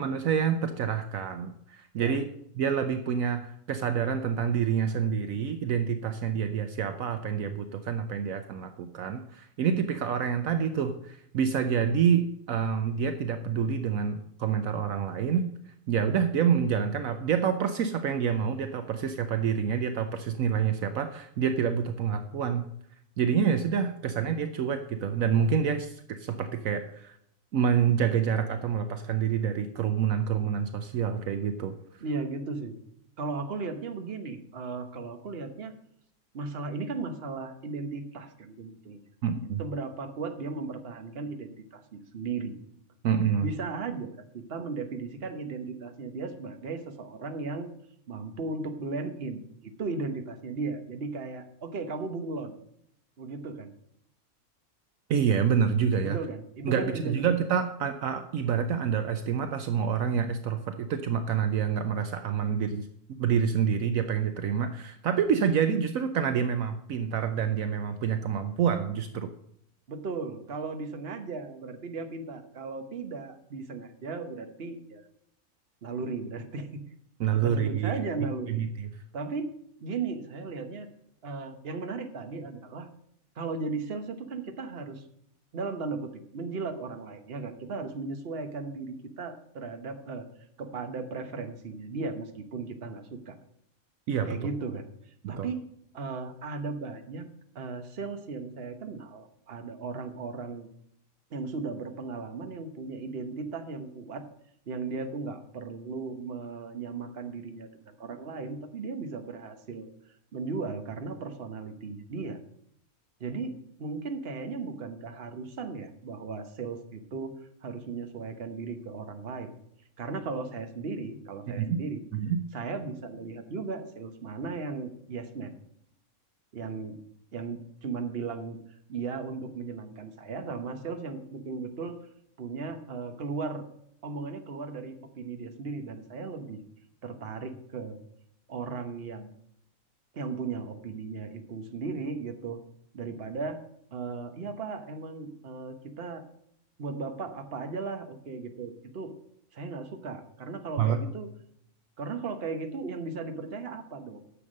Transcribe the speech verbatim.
manusia yang tercerahkan. Jadi dia lebih punya kesadaran tentang dirinya sendiri, identitasnya dia dia siapa, apa yang dia butuhkan, apa yang dia akan lakukan. Ini tipikal orang yang tadi tuh bisa jadi um, dia tidak peduli dengan komentar orang lain. Ya udah, dia menjalankan, dia tahu persis apa yang dia mau, dia tahu persis siapa dirinya, dia tahu persis nilainya siapa, dia tidak butuh pengakuan. Jadinya ya sudah, kesannya dia cuek gitu, dan mungkin dia seperti kayak menjaga jarak atau melepaskan diri dari kerumunan-kerumunan sosial kayak gitu. Iya gitu sih. Kalau aku lihatnya begini, uh, kalau aku lihatnya masalah ini kan masalah identitas kan sebetulnya. Hmm. Seberapa kuat dia mempertahankan identitasnya sendiri. Hmm. Bisa aja kita mendefinisikan identitasnya dia sebagai seseorang yang mampu untuk blend in. Itu identitasnya dia. Jadi kayak, oke okay, kamu bunglon, begitu kan? Iya benar juga ya. Kan? Nggak bisa juga kita uh, uh, ibaratnya underestimate semua orang yang extrovert itu cuma karena dia nggak merasa aman diri, berdiri sendiri, dia pengen diterima. Tapi bisa jadi justru karena dia memang pintar dan dia memang punya kemampuan justru. Betul, kalau disengaja berarti dia pintar, kalau tidak disengaja berarti ya naluri berarti. Naluri. Saja naluri. Tapi gini, saya lihatnya uh, yang menarik tadi adalah kalau jadi sales itu kan kita harus dalam tanda kutip menjilat orang lain, ya kan? Kita harus menyesuaikan diri kita terhadap uh, kepada preferensinya dia meskipun kita nggak suka. Iya kayak betul. Gitu kan. Betul. Tapi uh, ada banyak uh, sales yang saya kenal, ada orang-orang yang sudah berpengalaman yang punya identitas yang kuat, yang dia tuh nggak perlu menyamakan dirinya dengan orang lain, tapi dia bisa berhasil menjual karena personalitinya dia. Jadi mungkin kayaknya bukan keharusan ya bahwa sales itu harus menyesuaikan diri ke orang lain. Karena kalau saya sendiri, kalau saya sendiri, saya bisa melihat juga sales mana yang yes man, yang yang cuman bilang iya untuk menyenangkan saya, sama sales yang betul-betul punya uh, keluar omongannya keluar dari opini dia sendiri. Dan saya lebih tertarik ke orang yang yang punya opininya itu sendiri gitu, daripada uh, iya pak emang uh, kita buat bapak apa aja lah oke okay, gitu. Itu saya nggak suka karena kalau kayak gitu karena kalau kayak gitu yang bisa dipercaya apa dong?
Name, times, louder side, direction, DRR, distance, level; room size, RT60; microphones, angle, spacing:
voice 1, 0.0-2.3 2.6-15.5 15.9-22.7 23.2-27.2 27.5-31.8 39.2-39.6 43.0-43.5 55.1-56.2 56.6-62.9 63.2-69.3 77.2-77.9 78.5-78.9 94.1-94.4 95.2-95.5 121.6-121.8 122.1-122.4 150.8-151.0, right 7 dB, 70° right, 9 dB, 1.1 m, -27 dB
voice 2, 32.0-32.8 33.2-35.7 36.3-39.0 39.6-42.6 43.4-47.7 48.1-52.5 53.2-53.7 56.0-57.3 69.9-75.0 75.8-76.8 77.3-78.6 79.1-79.5 79.8-80.9 81.2-82.9 83.4-85.0 85.5-90.3 90.6-93.4 94.3-94.9 95.3-95.6 95.9-97.3 97.5-100.7 101.3-104.2 104.7-109.9 110.3-112.4 113.2-117.3 117.6-119.5 120.0-122.0 122.5-125.5 126.5-127.0 127.3-128.6 128.9-132.0 132.4-133.7 134.0-136.6 137.0-138.0 138.5-139.3 140.1-142.6 142.9-143.6 143.9-146.2 146.8-149.1 149.5-151.3 152.0-154.2, right 4 dB, 45° right, 7 dB, 1.2 m, -36 dB
10.0 x 7.1 x 6.4 m, 0.72 s
omnidirectional pair, 1.5 m